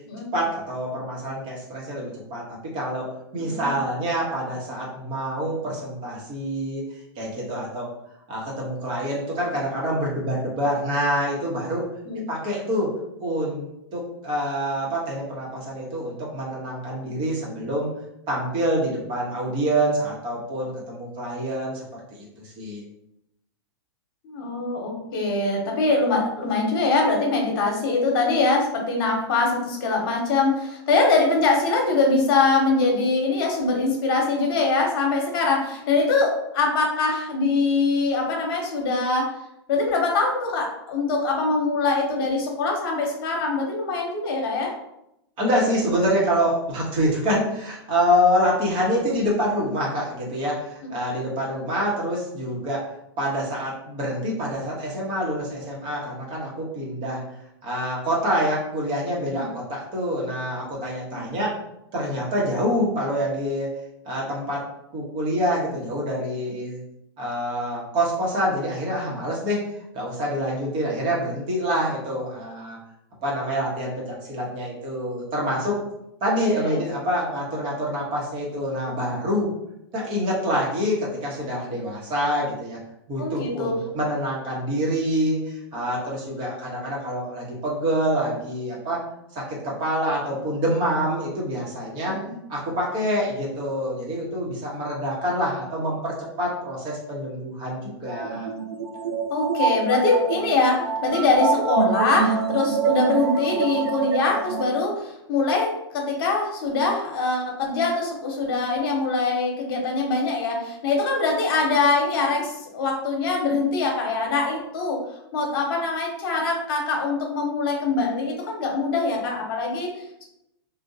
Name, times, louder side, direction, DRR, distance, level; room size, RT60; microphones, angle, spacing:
voice 1, 0.3-3.0 3.3-6.8 7.2-7.9 8.3-11.8 12.3-12.9 13.2-17.9 18.3-21.8 22.1-22.2 22.6-22.8 45.4-52.8 53.2-57.2 57.6-61.5 61.9-63.7 64.0-64.6 64.9-66.8 67.2-69.7 69.9-72.8 73.2-75.8 76.2-79.5 79.9-82.8 83.1-89.0 89.3-92.2 92.5-98.5, equal, 35° right, -4 dB, 1.3 m, -26 dB
voice 2, 3.4-3.7 12.0-12.2 24.2-39.3 39.7-44.7 59.3-59.5 61.1-61.3 76.4-76.8 83.2-83.8 92.1-92.2 99.3-115.0 115.3-120.2, left 3 dB, 55° left, 1 dB, 1.0 m, -23 dB
sound 1, 98.0-104.6, right 5 dB, 70° right, 0.4 m, -26 dB
3.6 x 2.6 x 2.7 m, 0.82 s
hypercardioid pair, 120°, 14 cm